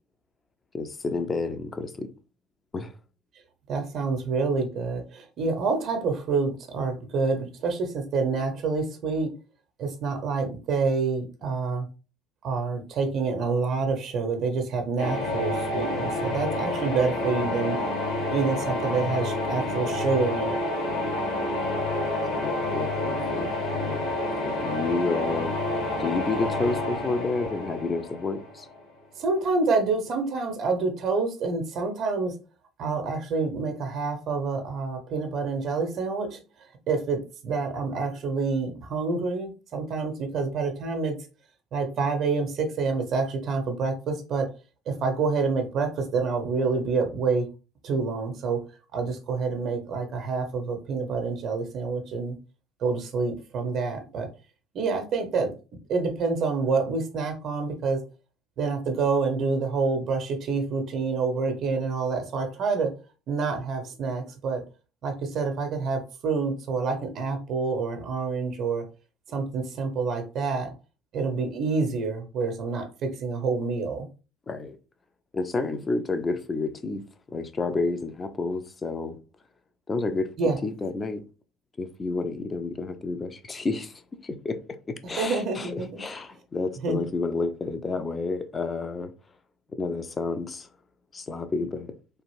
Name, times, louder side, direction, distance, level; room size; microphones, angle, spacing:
voice 1, 0.7-2.1 2.7-2.9 21.0-21.2 22.3-24.1 24.4-25.5 26.0-28.7 74.5-74.8 75.3-77.0 77.3-79.2 79.9-80.3 80.6-81.2 81.8-84.6 84.9-85.7 86.0-89.1 89.8-90.7 91.1-91.9, left 3 dB, 25° left, 0.5 m, -30 dB
voice 2, 3.7-9.3 9.8-11.9 12.4-17.8 18.3-20.6 29.2-32.4 32.8-36.4 36.9-41.2 41.7-44.5 44.9-47.5 47.8-48.6 48.9-52.3 52.8-54.3 54.7-55.5 55.9-58.0 58.6-62.9 63.3-64.6 65.0-68.8 69.3-70.7 71.1-74.1 80.4-80.6 85.0-86.0 86.8-87.0, right 4 dB, 45° right, 0.6 m, -27 dB
sound 1, 15.0-28.8, left 2 dB, 60° left, 1.3 m, -29 dB
3.3 x 2.4 x 3.1 m
figure-of-eight pair, 60°, 0 cm